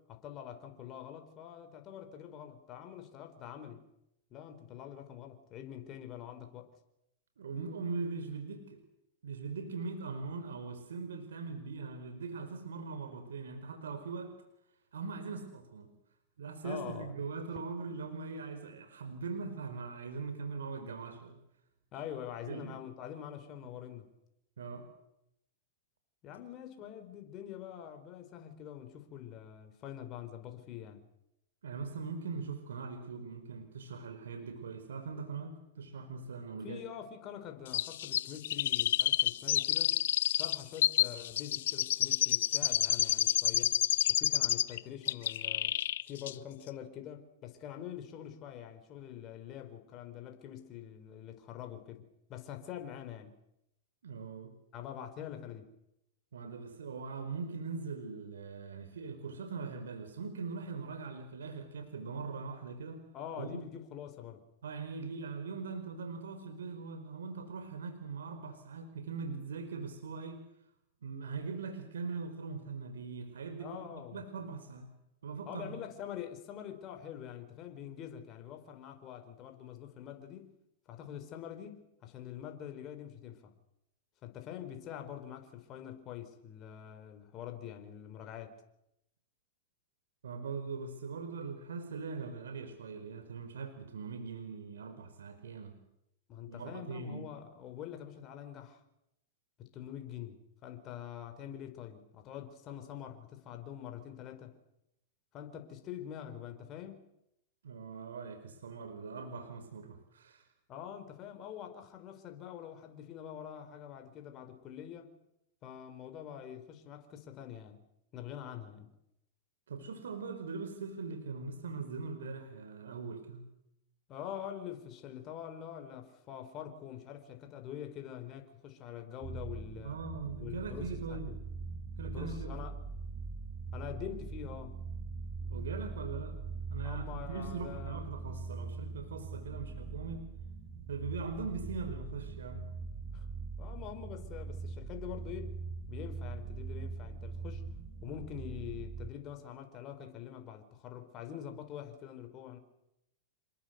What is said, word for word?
هتطلع الارقام كلها غلط، فتعتبر التجربه غلط. يا عم انا اشتغلت ده عملي، لا انت مطلع لي رقم غلط، عيد من تاني بقى لو عندك وقت. وم- ومش بديك مش بديك كمية قانون او السيمبل تعمل بيها، بديك على اساس مرة مرتين. يعني انت حتى لو في وقت هم عايزين يسقطون، ده احساس اللي اه جوايا طول عمري، اللي هم ايه عايز حابيننا، فاهم، عايزين نكمل معاهم الجامعة شوية. ايوه ايوه، عايزيننا معاهم، انتوا قاعدين معانا شويه منورينا. اه. يا عم ماشي، وهي الد- الدنيا بقى ربنا يسهل كده ونشوفوا ال- الفاينل بقى نظبطه فيه يعني. يعني مثلا ممكن نشوف قناة على اليوتيوب ممكن تشرح الحاجات دي كويس. عارف انت قناة تشرح مثلا في اولويات؟ اه في قناه كانت خاصه بالكيمستري، مش عارف كان اسمها ايه كده، شرح شويه بيزكس كده في الكيمستري، تساعد معانا يعني شويه. وفي كان عن التيتريشن وال في برضه كام شانل كده، بس كان عاملين للشغل شويه يعني، شغل ال- اللاب والكلام ده، لاب كيمستري اللي اتخرجوا كده، بس هتساعد معانا يعني. اه. هبقى ابعتها لك انا دي. وده بس هو ممكن ننزل، آه، يعني في الكورسات انا ما بحبهاش، بس ممكن نروح المراجعة اللي في الاخر كده بتبقى مرة واحدة كده. اه دي بتجيب خلاصه برضه. اه يعني اللي- يعني اليوم ده انت بدل ما تقعد في البيت، هو هو انت تروح هناك مع اربع ساعات كأنك بتذاكر، بس هو ايه، م- هيجيب لك الكلام اللي الدكتوره مهتمه بيه، الحاجات دي كلها هيجيب لك اه في اربع ساعات. اه فبفكر بيعمل لك سمري، السمري بتاعه حلو يعني، انت فاهم، بينجزك يعني، بيوفر معاك وقت، انت برضو مزنوق في الماده دي، فهتاخد السمري دي عشان الماده اللي جايه دي مش هتنفع. فانت فاهم، بيتساعد برضو معاك في الفاينل كويس، ال- الحوارات دي يعني المراجعات. فبرضه بس برضه الحاسه اللي هي هتبقى غاليه شويه، اللي هي تمام مش عارف ب ثمانمائة جنيه اربع ساعات ياما ما انت فاهم بقى، ما هو مرتين. هو بيقول لك يا باشا تعالى انجح ب تمنمية جنيه، فانت هتعمل ايه طيب؟ هتقعد تستنى سمر، هتدفع الدوم مرتين ثلاثه، فانت بتشتري دماغك بقى، انت فاهم. اه رايك السمر ده اربع خمس مرات. اه انت فاهم، اوعى تاخر نفسك بقى، ولو حد فينا بقى وراه حاجه بعد كده بعد الكليه، فالموضوع بقى يخش معاك في قصه تانية يعني، احنا بغنى عنها يعني. طب شفت اخبار تدريب الصيف اللي كانوا لسه منزلينه امبارح يا اول كده؟ اه اللي في الش- اللي طبعا اللي هو اللي في فاركو ومش عارف شركات ادويه كده هناك، يخش على الجوده وال اه بيكلك ايه والبروسيس طيب؟ يعني. بيكلك كام البروسيس حاجه؟ انا انا قدمت فيه اه. هو جالك ولا لا؟ انا اما كنت نفسي اروح ال- واحده خاصه، لو شركه خاصه كده مش حكومي بيبقى عندهم بسيمه بنخش يعني. اه ما هم بس بس الشركات دي برضو ايه، بينفع يعني التدريب ده بينفع، انت بتخش وممكن ي... التدريب ده مثلا عملت علاقه يكلمك بعد التخرج، فعايزين نظبطه واحد كده نروح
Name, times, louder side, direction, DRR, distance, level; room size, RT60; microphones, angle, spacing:
voice 1, 0.0-3.8 4.3-6.7 16.6-17.2 17.9-18.0 21.9-24.1 26.2-31.1 36.6-40.0 40.3-43.8 44.1-45.8 46.1-53.4 54.7-55.7 63.1-64.4 73.6-74.2 75.5-80.5 80.9-83.5 84.2-88.6 96.3-98.8 99.6-104.5 105.3-107.1 110.7-115.1 115.6-117.8 118.1-118.9 124.1-130.0 130.4-131.4 132.0-132.7 133.7-134.8 136.8-138.1 143.1-143.3 143.6-145.6 145.9-147.6 148.0-152.6, left 10 dB, 35° left, 6 dB, 4.5 m, -45 dB
voice 2, 7.4-8.8 9.2-14.3 14.9-15.9 16.4-21.4 22.5-22.8 24.6-24.9 31.6-36.8 54.0-54.5 56.3-63.0 63.4-63.6 64.6-70.4 71.0-74.9 75.2-75.7 90.2-95.8 96.5-97.3 107.6-110.5 119.7-123.5 129.8-131.3 132.0-132.5 135.4-136.4 136.7-140.2 140.9-142.7, right 4 dB, 85° right, 8 dB, 4.5 m, -41 dB
Chirp tweet, 37.7-44.8 45.1-46.0 46.3-46.4, left 13 dB, 70° left, 0.9 m, -29 dB
sound 1, 129.2-149.1, right 4 dB, 35° right, 4.7 m, -42 dB
27.5 x 21.0 x 8.1 m, 0.83 s
hypercardioid pair, 125°, 0 cm